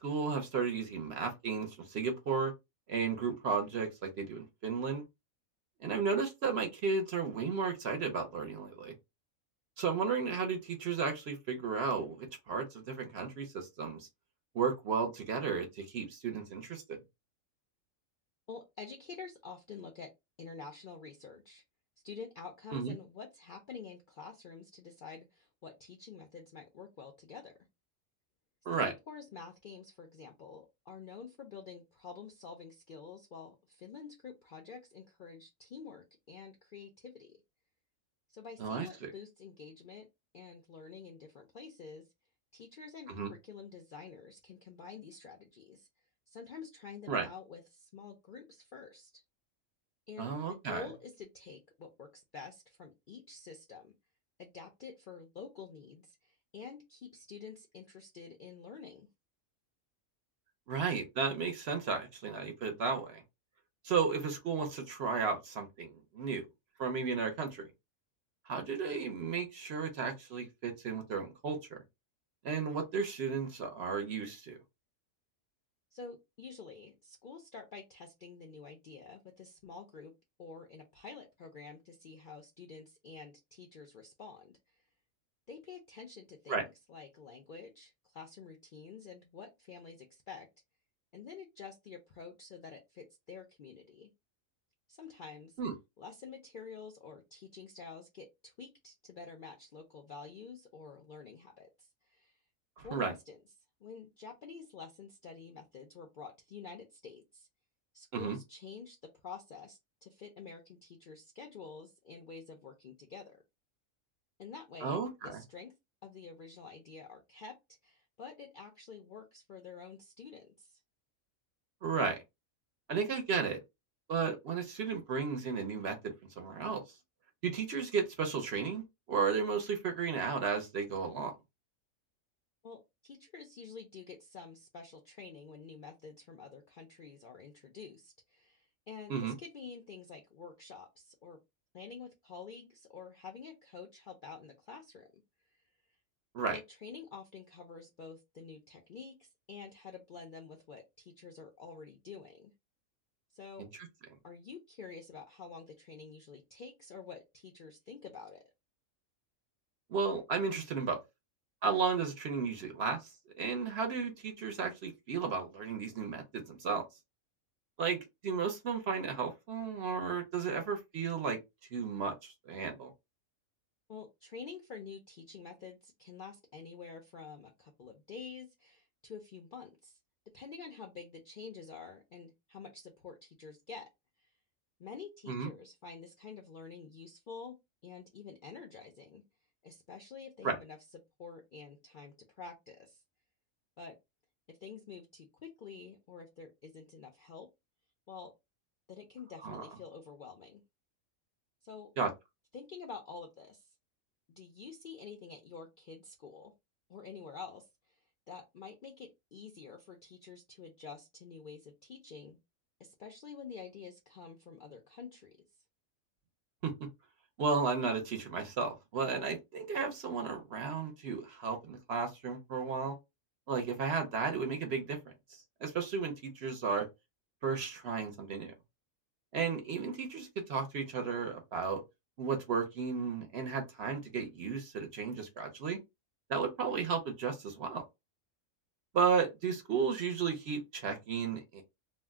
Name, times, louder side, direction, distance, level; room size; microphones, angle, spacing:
voice 1, 0.0-2.5 2.9-5.0 5.8-8.9 9.8-14.1 14.5-17.0 22.7-22.9 28.7-28.9 38.6-39.1 43.1-43.3 47.1-47.3 50.2-50.8 60.7-63.2 63.8-66.5 66.8-67.7 68.5-71.6 72.4-74.6 86.5-86.6 95.6-95.7 102.9-103.1 108.1-108.4 114.8-115.4 121.8-122.2 122.9-123.6 124.1-126.8 127.4-131.3 139.1-139.3 146.3-146.6 159.9-161.0 161.6-163.1 163.4-166.8 167.8-171.4 171.7-172.9 185.3-185.5 190.4-190.6 199.4-199.6 202.0-202.1 216.6-216.7 217.4-222.9 223.5-225.0 225.3-226.9 227.4-228.5 229.3-231.8 232.2-235.8 236.3-237.8 238.9-241.6, right 5 dB, 60° right, 0.8 m, -34 dB
voice 2, 18.5-20.1 20.4-21.6 22.0-27.5 28.8-37.3 38.3-40.1 40.3-42.1 42.5-45.9 46.3-49.2 50.1-53.9 54.4-59.1 75.9-80.1 80.4-84.6 85.5-90.5 91.1-94.1 94.9-95.6 96.0-102.4 102.8-103.4 103.8-107.5 107.9-113.4 114.4-115.7 116.0-117.6 117.8-120.8 132.6-141.4 141.7-145.1 146.5-152.5 153.3-153.7 154.2-158.4 173.9-180.0 180.3-183.9 184.8-187.6 187.8-189.2 189.6-190.8 191.2-193.0 193.8-194.0 194.5-197.5 198.1-198.3 198.9-200.6 201.6-201.9 202.5-203.7 204.4-206.5 206.9-208.0 208.3-212.4 212.8-215.4, left 5 dB, 60° left, 0.5 m, -49 dB
2.6 x 2.1 x 3.4 m
omnidirectional pair, 1.4 m